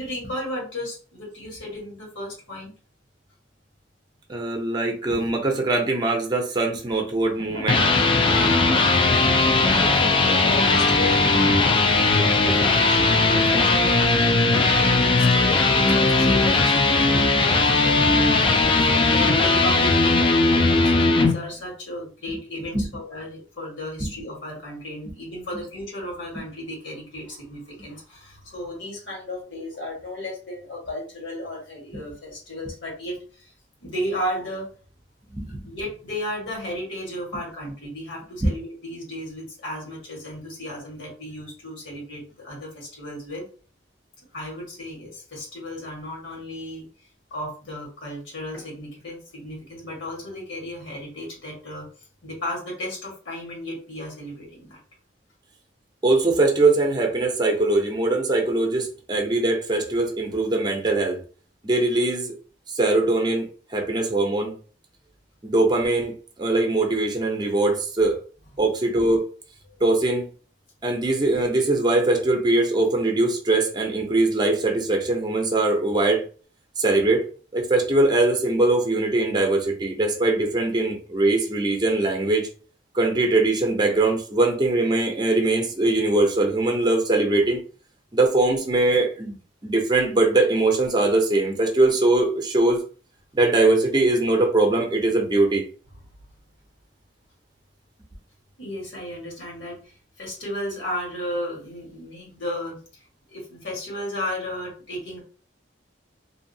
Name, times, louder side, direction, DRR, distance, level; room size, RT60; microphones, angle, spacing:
voice 1, 0.0-2.7 8.1-17.0 17.6-17.9 18.5-33.5 33.8-34.7 35.5-43.4 44.3-46.8 47.3-51.9 52.2-54.8 69.6-69.8 98.6-103.0 103.3-105.2, left 1 dB, 75° left, -3 dB, 1.5 m, -34 dB
voice 2, 4.3-7.8 17.6-18.8 22.7-22.9 24.0-24.1 35.3-35.7 38.4-38.5 56.0-61.2 61.6-62.3 62.8-63.5 63.7-64.6 65.4-66.1 66.4-68.2 68.6-69.3 69.8-70.2 70.8-76.2 76.8-77.3 77.5-82.5 82.9-87.6 88.1-89.4 89.6-92.8 93.3-95.6, right 2 dB, 25° right, 2 dB, 0.6 m, -21 dB
sound 1, 7.4-21.3, left 3 dB, 30° left, 0.3 m, -19 dB
2.7 x 2.3 x 2.7 m, 0.39 s
head